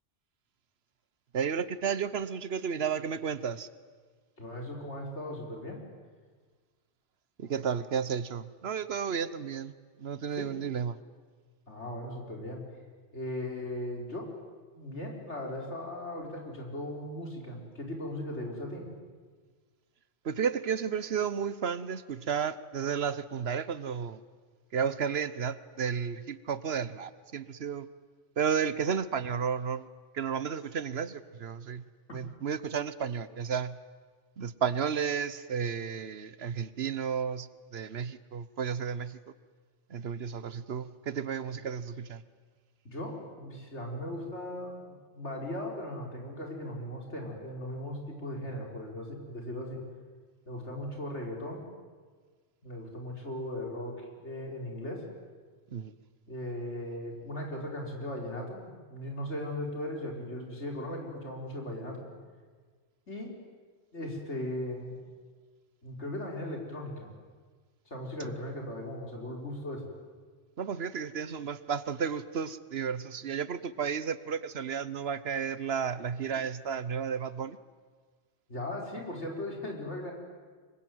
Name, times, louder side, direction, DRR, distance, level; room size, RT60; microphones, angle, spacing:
voice 1, 1.3-3.7 7.4-9.7 10.0-11.0 20.2-24.2 24.7-27.9 28.4-29.9 30.1-31.8 32.1-33.8 34.4-37.5 37.7-39.2 39.9-42.2 55.7-55.9 70.6-77.6, right 7 dB, 65° right, 15 dB, 1.2 m, -32 dB
voice 2, 4.4-5.8 10.3-10.7 11.7-12.6 13.1-14.3 14.7-18.9 32.1-32.2 42.8-49.8 50.5-51.6 52.6-55.1 56.3-62.1 63.1-63.3 63.9-65.0 65.8-67.1 67.9-69.9 78.5-80.1, left 1 dB, 85° left, 0 dB, 4.9 m, -38 dB
25.0 x 22.5 x 9.3 m, 1.5 s
omnidirectional pair, 1.1 m